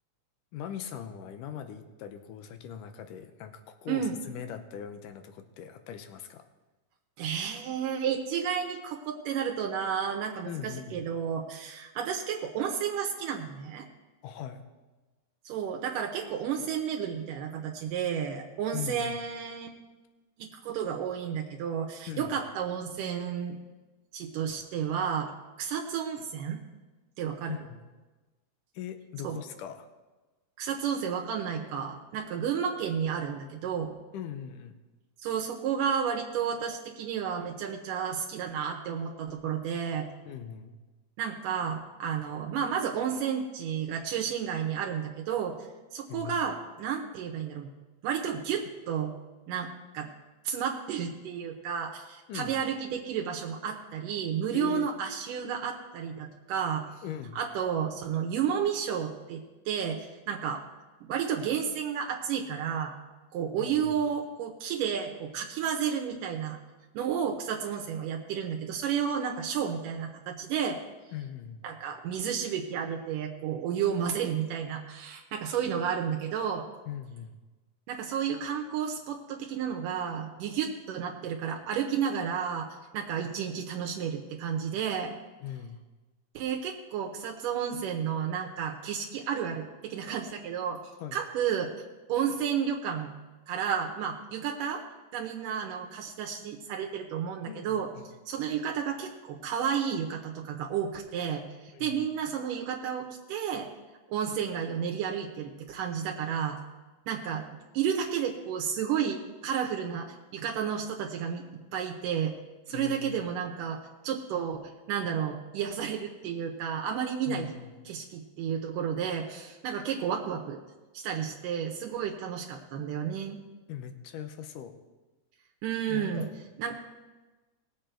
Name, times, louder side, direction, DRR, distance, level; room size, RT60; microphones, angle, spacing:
voice 1, 0.5-6.5 10.4-11.0 14.2-14.6 18.7-19.2 22.1-22.4 27.5-27.8 28.7-29.9 34.1-34.8 40.3-40.8 46.1-46.4 52.3-52.5 54.5-54.9 57.0-57.4 63.6-63.9 71.1-71.7 76.9-77.4 85.4-85.8 91.0-91.2 97.5-98.1 101.7-102.0 112.7-113.2 117.3-117.8 123.7-124.8 125.9-126.3, left 9 dB, 80° left, 8 dB, 2.3 m, -40 dB
voice 2, 7.2-13.9 15.4-19.7 20.4-23.6 24.1-25.3 25.6-26.6 27.2-27.6 29.2-29.4 30.6-33.9 35.2-40.1 41.2-45.6 45.9-47.7 48.0-49.1 49.5-50.1 50.4-56.8 57.4-60.6 61.1-62.9 63.3-66.6 66.9-70.8 71.6-76.7 77.9-85.1 86.3-90.8 91.1-91.7 92.1-93.1 93.5-94.8 95.1-97.9 98.3-103.7 104.1-106.6 107.1-107.4 107.7-111.5 111.7-112.3 112.7-117.5 117.9-120.6 120.9-123.4 125.6-126.3 126.6-126.8, right 8 dB, 80° right, 2 dB, 2.5 m, -32 dB
19.0 x 7.4 x 4.5 m, 1.2 s
omnidirectional pair, 3.8 m